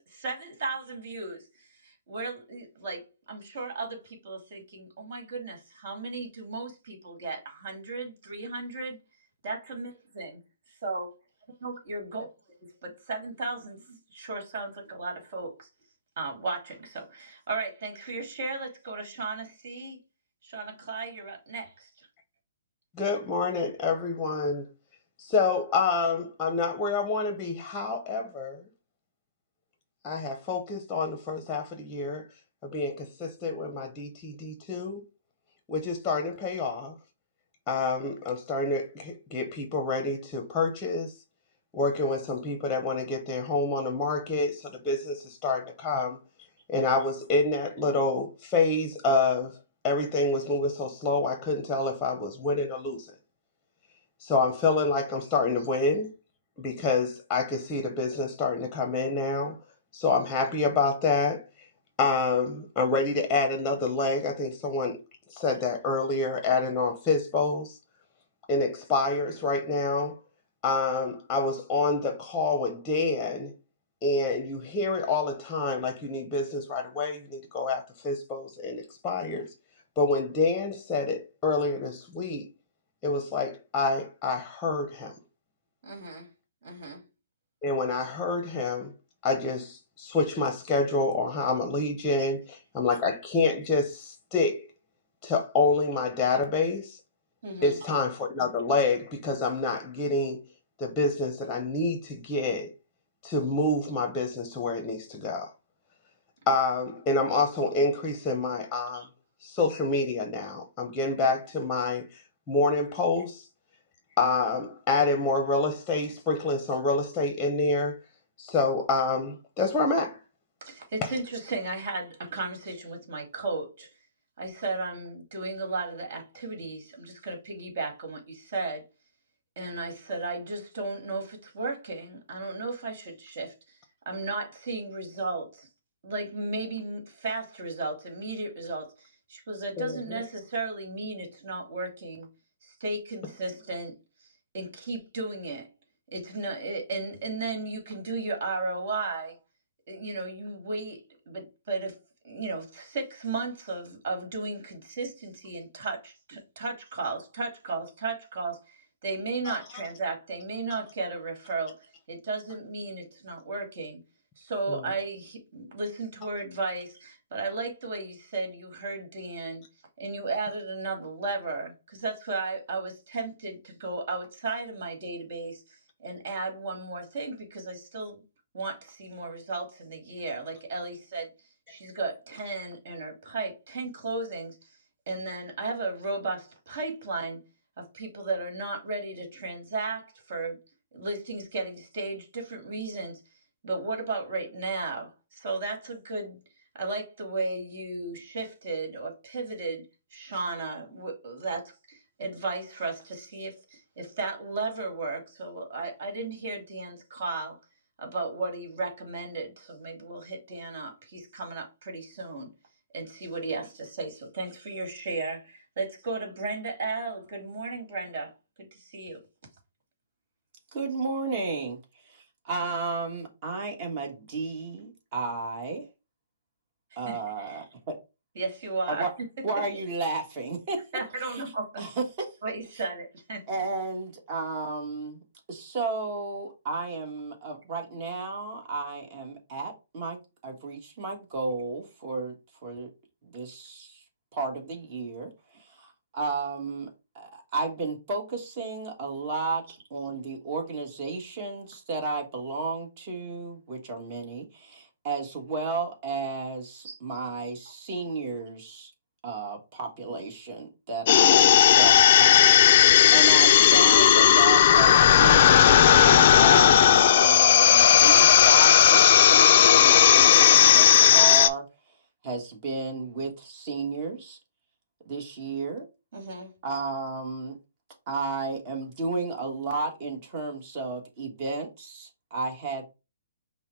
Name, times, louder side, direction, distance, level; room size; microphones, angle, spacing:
voice 1, 0.0-9.0 9.4-10.4 10.8-11.1 11.6-12.3 12.6-15.7 16.2-20.0 20.4-21.9 85.8-86.3 86.6-87.0 92.2-92.3 97.4-97.8 108.9-109.0 120.6-123.9 124.4-128.8 129.6-133.8 134.1-135.7 136.0-142.3 142.6-143.9 144.2-144.3 144.5-145.7 146.1-149.4 149.9-152.0 152.2-164.0 164.4-169.6 170.0-178.2 178.5-181.3 181.7-184.7 185.1-187.4 187.8-190.6 190.9-193.2 193.6-196.4 196.7-199.8 200.1-207.6 208.0-212.5 212.9-218.3 218.6-219.2 227.1-227.6 228.4-229.1 229.5-229.8 230.9-231.8 232.4-233.4 256.8-256.9 276.1-276.5, right 3 dB, 55° right, 2.1 m, -35 dB
voice 2, 23.0-24.7 25.2-28.6 30.0-32.3 32.6-35.0 35.7-37.0 37.7-41.1 41.7-46.2 46.7-49.6 49.8-53.1 54.2-56.2 56.6-59.6 59.9-61.4 62.0-65.0 65.3-67.8 68.5-70.2 70.6-73.5 74.0-79.5 80.0-82.5 83.0-85.1 87.6-88.9 89.2-94.7 95.2-97.0 97.6-100.4 100.8-102.7 103.2-105.5 106.5-109.1 109.4-112.2 112.5-113.5 114.2-118.0 118.4-120.2 139.8-140.2 159.4-159.6 164.7-164.9, left 3 dB, 15° left, 0.8 m, -27 dB
voice 3, 220.7-221.8 222.0-225.8 227.0-228.0 228.9-229.1 229.4-230.8 231.2-231.4 231.8-232.3 233.5-235.2 235.5-242.4 242.6-242.9 243.2-244.0 244.3-246.9 247.1-249.6 249.9-258.9 259.2-266.8 267.2-271.6 272.2-274.4 275.1-275.9 276.6-277.6 278.1-282.9, right 3 dB, 35° right, 1.4 m, -33 dB
sound 1, 261.1-271.5, left 10 dB, 45° left, 0.4 m, -16 dB
5.4 x 2.2 x 4.5 m
hypercardioid pair, 155°, 0 cm